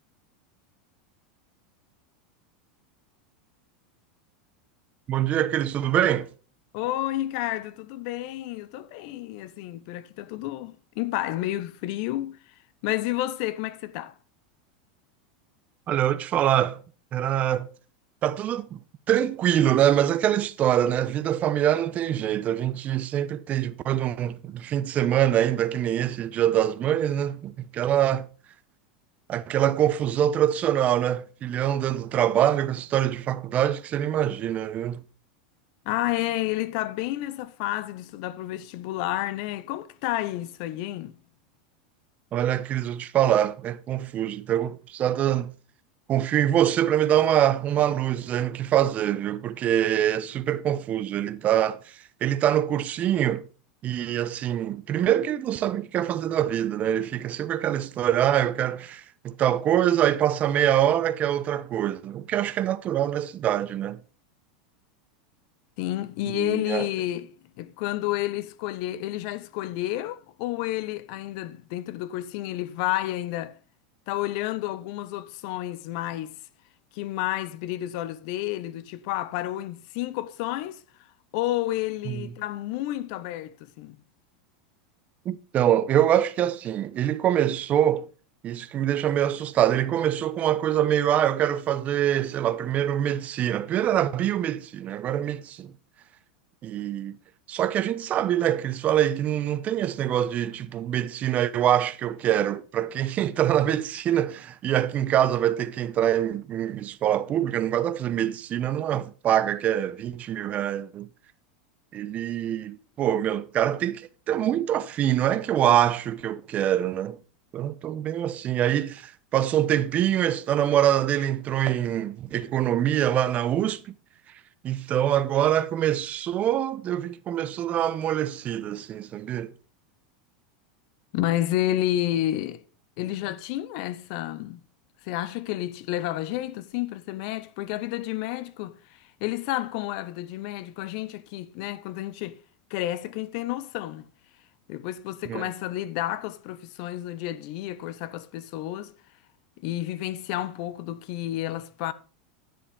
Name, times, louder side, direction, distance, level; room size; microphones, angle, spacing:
voice 1, 5.1-6.3 15.9-16.8 17.1-17.7 18.2-18.8 19.1-28.3 29.3-35.0 42.3-45.5 46.1-53.4 53.8-64.0 66.3-66.9 82.1-82.3 85.2-88.0 88.4-95.7 96.6-97.2 97.5-111.1 111.9-117.2 117.5-123.9 124.6-129.5 145.2-145.5, right 11 dB, 35° right, 0.9 m, -24 dB
voice 2, 6.7-12.5 12.8-14.1 35.8-41.2 65.8-73.6 74.1-76.4 76.9-80.8 81.3-84.0 131.1-132.6 133.0-134.6 135.0-142.4 142.7-144.1 144.7-148.9 149.6-151.9, left 15 dB, 60° left, 0.9 m, -30 dB
10.5 x 7.6 x 5.4 m
hypercardioid pair, 115°, 4 cm